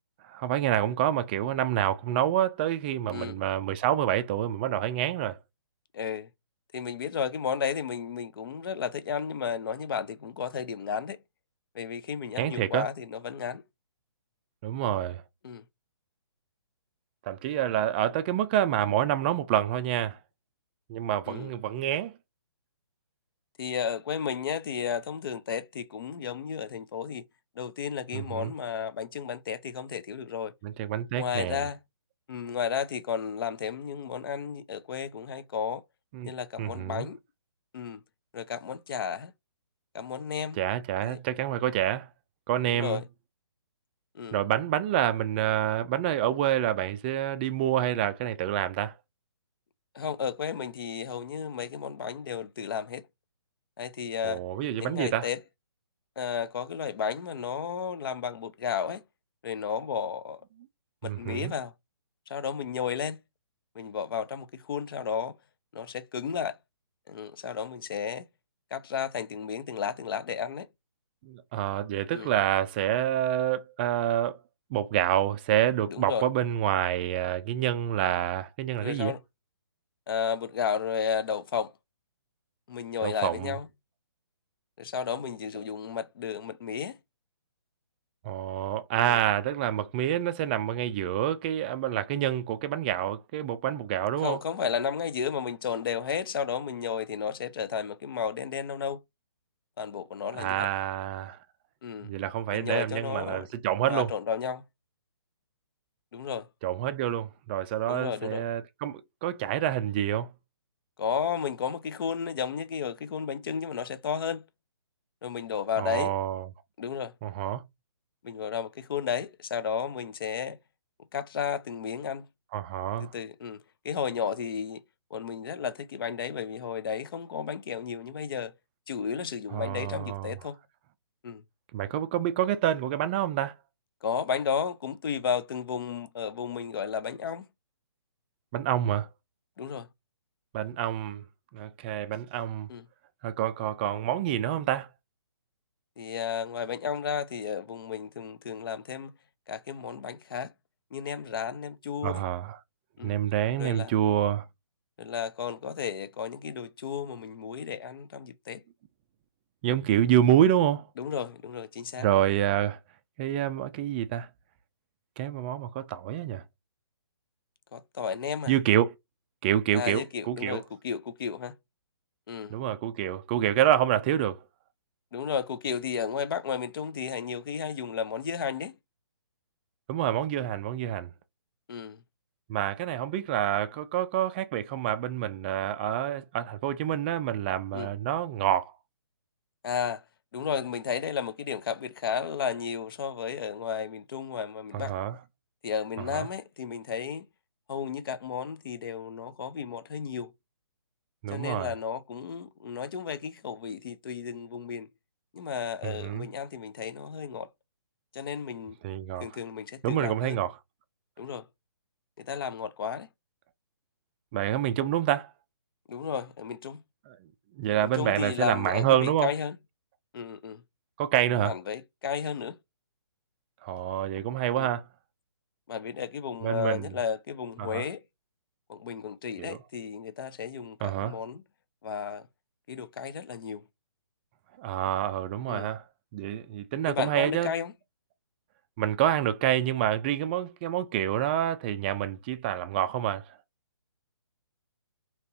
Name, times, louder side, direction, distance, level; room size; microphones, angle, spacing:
voice 1, 0.2-5.4 12.4-12.9 14.6-15.2 17.2-20.2 20.9-22.2 28.1-28.5 30.6-31.6 36.1-36.3 36.6-37.1 40.6-42.1 42.5-43.0 44.3-48.9 54.2-55.3 61.0-61.5 71.2-74.4 74.7-79.1 83.0-83.5 88.2-94.4 100.4-101.4 102.0-104.1 106.6-110.3 115.8-116.5 117.2-117.6 122.5-123.1 129.5-130.3 131.7-133.5 138.5-139.1 140.5-141.2 141.5-142.7 143.2-144.9 152.0-152.6 153.0-154.4 159.6-160.8 162.0-162.8 163.2-164.3 165.2-166.4 168.5-168.9 169.4-170.6 172.5-174.4 179.9-181.1 182.5-188.7 194.7-195.2 196.1-196.3 201.2-201.7 205.8-206.3 208.8-209.3 209.8-210.5 214.3-215.3 217.1-217.2 217.6-219.3 221.0-221.5 223.6-224.8 226.4-226.9 227.6-227.8 229.4-229.6 230.8-231.2 234.6-235.8 236.1-237.5 238.8-243.2, right 11 dB, 25° right, 0.3 m, -27 dB
voice 2, 5.9-6.3 6.7-11.2 11.7-13.6 15.4-15.6 21.3-21.5 23.6-27.2 27.6-30.5 31.2-31.8 32.3-35.8 36.2-37.2 37.7-38.0 38.3-39.3 39.9-40.6 41.0-41.2 42.7-43.0 44.1-44.4 49.9-53.1 53.8-54.4 54.8-55.4 56.2-59.0 59.4-60.4 61.0-61.7 62.3-63.2 63.7-65.4 65.7-66.6 67.1-68.3 68.7-70.7 72.1-72.3 75.9-76.2 78.7-79.2 80.1-81.7 82.7-83.7 84.8-87.0 89.0-89.2 94.2-99.0 99.8-100.7 101.8-102.1 102.5-103.5 103.8-104.6 106.1-106.5 107.9-108.4 111.0-114.4 115.2-116.1 116.8-117.1 118.2-120.6 121.1-122.3 123.0-124.8 125.1-128.5 128.9-130.6 131.2-131.4 134.0-137.5 139.6-139.9 142.7-142.9 146.0-149.1 149.5-150.5 150.9-152.3 153.0-153.2 153.6-153.9 155.0-158.6 161.0-162.1 167.7-168.5 169.7-171.5 172.3-172.6 175.1-178.8 181.7-182.0 187.7-187.9 189.6-190.0 190.3-194.9 195.6-197.3 197.7-200.3 201.3-204.9 205.3-207.5 208.1-208.8 209.2-210.4 211.2-211.5 212.2-213.1 215.9-216.8 217.8-219.6 220.1-220.6 221.4-222.6 224.1-224.2 224.6-224.7 225.7-228.0 228.7-231.4 231.8-232.3 232.7-233.6 235.5-235.7 236.9-237.7, left 7 dB, 55° left, 0.6 m, -33 dB
3.2 x 2.9 x 2.7 m
hypercardioid pair, 140°, 14 cm